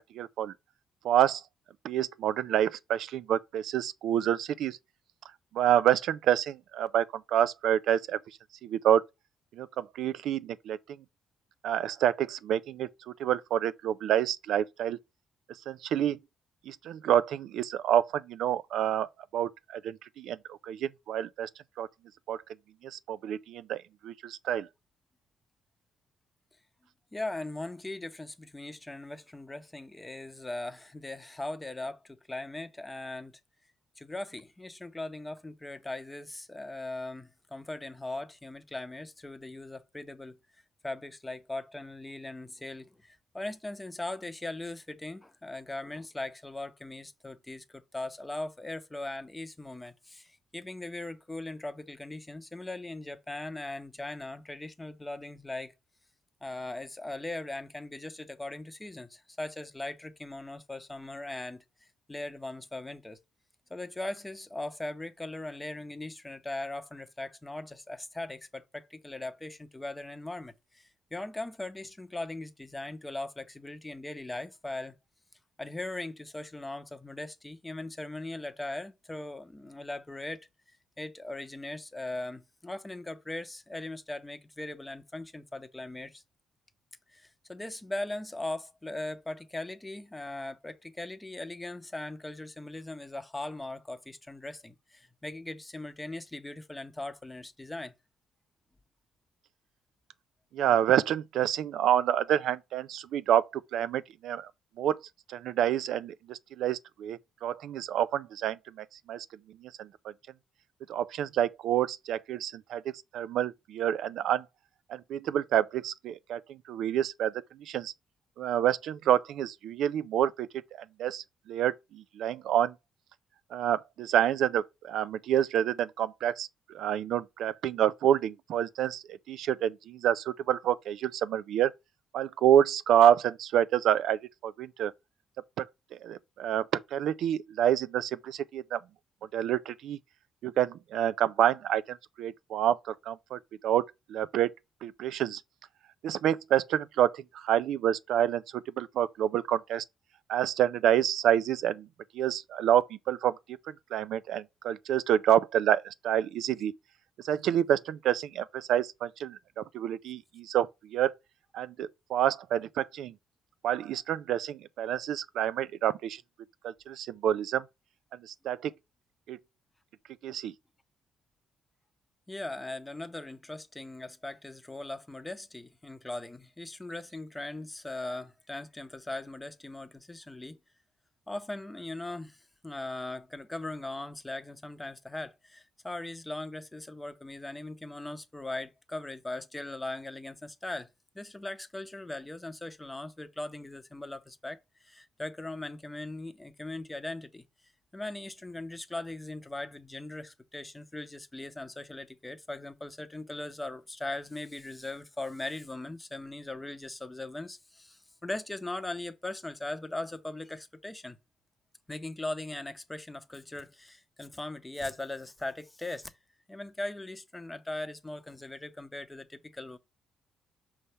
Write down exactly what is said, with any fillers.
practical for fast-paced modern life, especially in workplaces, schools, or cities. Uh, Western dressing, uh, by contrast, prioritizes efficiency without, you know, completely neglecting uh, aesthetics, making it suitable for a globalized lifestyle. Essentially, Eastern clothing is often, you know, uh, about identity and occasion, while Western clothing is about convenience, mobility, and the individual style. Yeah, and one key difference between Eastern and Western dressing is uh, the, how they adapt to climate and geography. Eastern clothing often prioritizes um, comfort in hot, humid climates through the use of breathable fabrics like cotton, linen, and silk. For instance, in South Asia, loose-fitting uh, garments like salwar kameez, dhotis, kurtas allow for airflow and ease movement, keeping the wearer cool in tropical conditions. Similarly, in Japan and China, traditional clothing like uh, is uh, layered and can be adjusted according to seasons, such as lighter kimonos for summer and layered ones for winters. So the choices of fabric, color, and layering in Eastern attire often reflects not just aesthetics but practical adaptation to weather and environment. Beyond comfort, Eastern clothing is designed to allow flexibility in daily life while adhering to social norms of modesty. Even ceremonial attire, through mm, elaborate it originates, um, often incorporates elements that make it variable and function for the climates. So this balance of uh, practicality, uh, practicality, elegance, and cultural symbolism is a hallmark of Eastern dressing, making it simultaneously beautiful and thoughtful in its design. Yeah, Western dressing, on the other hand, tends to be adapted to climate in a more standardized and industrialized way. Clothing is often designed to maximize convenience and the function, with options like coats, jackets, synthetics, thermal wear, and un- and breathable fabrics ca- catering to various weather conditions. Uh, Western clothing is usually more fitted and less layered, relying on uh, designs and the uh, materials rather than complex, uh, you know, draping or folding. For instance, a t-shirt and jeans are suitable for casual summer wear, while coats, scarves, and sweaters are added for winter. The pract- uh, practicality lies in the simplicity and the modularity. You can uh, combine items to create warmth or comfort without elaborate preparations. This makes Western clothing highly versatile and suitable for global context, as standardized sizes and materials allow people from different climate and cultures to adopt the li- style easily. Essentially, Western dressing emphasizes functional adaptability, ease of wear, and fast manufacturing, while Eastern dressing balances climate adaptation with cultural symbolism and aesthetic it- intricacy. Yeah, and another interesting aspect is role of modesty in clothing. Eastern dressing trends uh, tends to emphasize modesty more consistently, often, you know, uh, kind of covering arms, legs, and sometimes the head. Saris, long dresses, salwar kameez, and even kimonos provide coverage while still allowing elegance and style. This reflects cultural values and social norms where clothing is a symbol of respect, decorum, and communi- community identity. In many Eastern countries, clothing is intertwined with gender expectations, religious beliefs, and social etiquette. For example, certain colors or styles may be reserved for married women, ceremonies, or religious observance. Modesty is not only a personal choice but also a public expectation, making clothing an expression of cultural conformity as well as aesthetic taste. Even casual Eastern attire is more conservative compared to the typical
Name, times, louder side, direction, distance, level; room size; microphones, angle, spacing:
voice 1, 0.1-0.5 1.0-1.4 1.8-4.8 5.5-8.2 8.6-9.0 9.5-10.8 11.6-15.0 15.7-16.2 16.7-21.5 21.8-21.9 22.3-22.4 22.8-24.7 100.5-104.5 104.8-105.0 105.3-109.3 109.6-110.1 110.9-114.4 114.9-117.3 117.6-117.9 118.4-120.5 121.0-122.7 123.5-131.7 132.1-134.9 135.6-135.7 136.0-136.7 136.9-138.8 139.3-140.0 140.4-143.8 144.1-144.5 144.8-145.4 146.0-149.8 150.3-151.9 152.1-156.7 157.2-161.2 161.5-163.1 163.6-166.2 166.6-167.6 168.2-168.7 169.3-169.4 170.2-170.5, right 10 dB, 80° right, 0.4 m, -28 dB
voice 2, 27.1-33.4 34.0-40.4 40.8-55.7 56.4-63.2 63.7-74.9 75.6-80.5 81.0-86.2 87.1-97.9 172.3-180.6 181.3-182.4 182.6-190.9 191.1-197.4 197.9-211.2 211.9-216.1 216.5-219.8, left 2 dB, 15° left, 0.8 m, -39 dB
5.5 x 3.2 x 5.5 m
cardioid pair, 90°, 0 cm